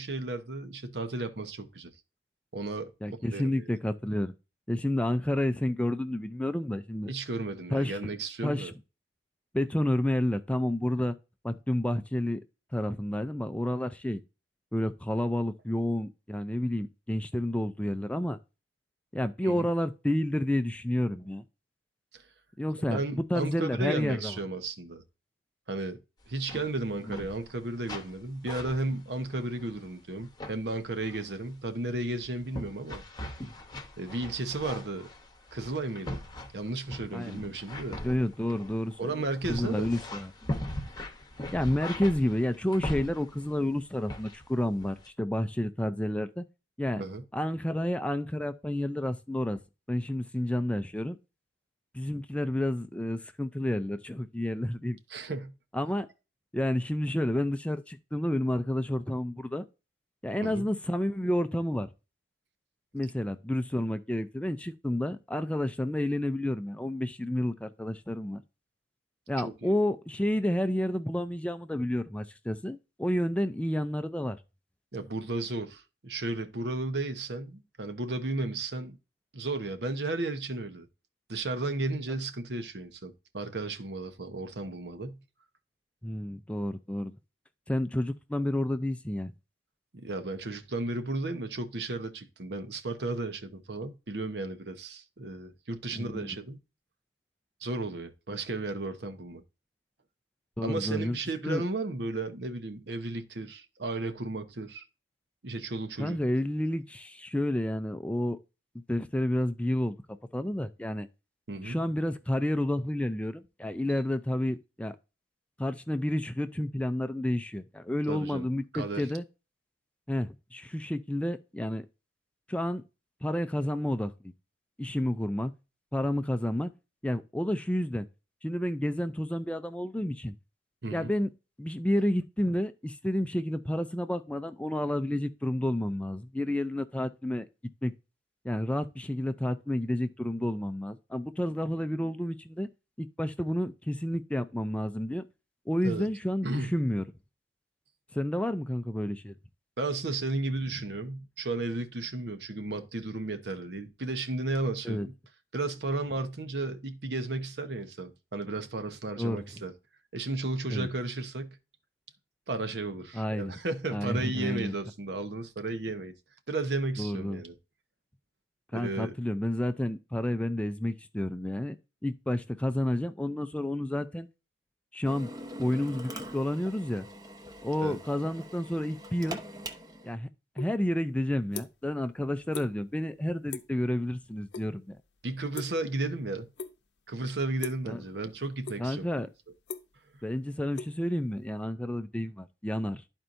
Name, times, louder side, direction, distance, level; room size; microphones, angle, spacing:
voice 1, 0.0-1.9 2.5-2.9 3.3-3.7 7.1-8.7 19.4-19.7 22.9-25.0 25.7-26.0 26.3-33.0 34.0-35.1 35.5-36.2 36.5-38.0 39.0-39.9 46.9-47.2 55.1-55.5 60.4-60.7 69.4-69.8 74.9-79.0 79.3-80.9 81.3-85.2 89.9-96.6 97.6-99.4 100.6-104.8 105.4-106.2 111.5-111.8 118.1-119.1 130.8-131.1 145.8-146.1 146.4-146.7 149.8-155.1 155.5-159.7 160.1-161.6 162.5-166.1 166.5-167.6 168.7-169.1 177.8-178.0 185.2-186.5 187.1-189.1, right 2 dB, 70° right, 0.9 m, -34 dB
voice 2, 3.0-4.3 4.7-7.1 7.7-8.0 8.4-8.7 9.5-11.2 11.4-12.4 12.7-14.2 14.7-18.4 19.1-21.4 22.6-24.3 27.0-27.3 37.1-37.4 38.0-40.3 41.5-46.4 46.8-47.0 47.3-49.6 49.9-51.2 51.9-55.0 55.3-55.4 55.7-56.1 56.5-59.6 60.2-61.9 62.9-68.4 69.3-74.4 86.0-87.1 87.7-89.3 95.9-96.4 100.6-101.6 106.0-108.4 108.9-110.0 110.3-111.1 111.6-115.0 115.6-119.3 120.1-121.8 122.5-122.8 123.2-124.1 124.8-125.5 125.9-126.7 127.0-128.1 128.4-130.3 130.9-131.3 131.6-137.5 137.8-137.9 138.4-142.7 143.0-145.3 145.7-147.1 148.1-149.3 150.7-150.8 154.8-155.1 159.2-159.4 160.7-160.9 163.1-163.5 163.9-164.8 167.0-167.4 168.7-171.8 172.0-174.3 174.9-175.3 175.6-177.1 177.6-179.4 180.0-180.3 180.6-185.0 187.8-188.1 188.8-189.3 190.2-193.0, left 1 dB, 5° left, 0.4 m, -30 dB
sound 1, 26.2-26.6 26.9-27.6 27.8-28.2 28.5-29.9 30.2-30.5 31.0-31.3 31.9-43.5 44.1-44.5 44.8-45.1, left 1 dB, 25° left, 1.0 m, -40 dB
Drill, 175.0-180.1, right 1 dB, 20° right, 0.8 m, -43 dB
dripping water, 180.6-180.7 181.1-181.9 182.2-182.7 183.0-183.2 183.5-183.8 184.1-184.7 184.9-186.1 186.6-187.0 187.6-187.9 188.4-189.0 189.3-191.6, left 5 dB, 85° left, 0.7 m, -40 dB
12.5 x 4.4 x 2.6 m
head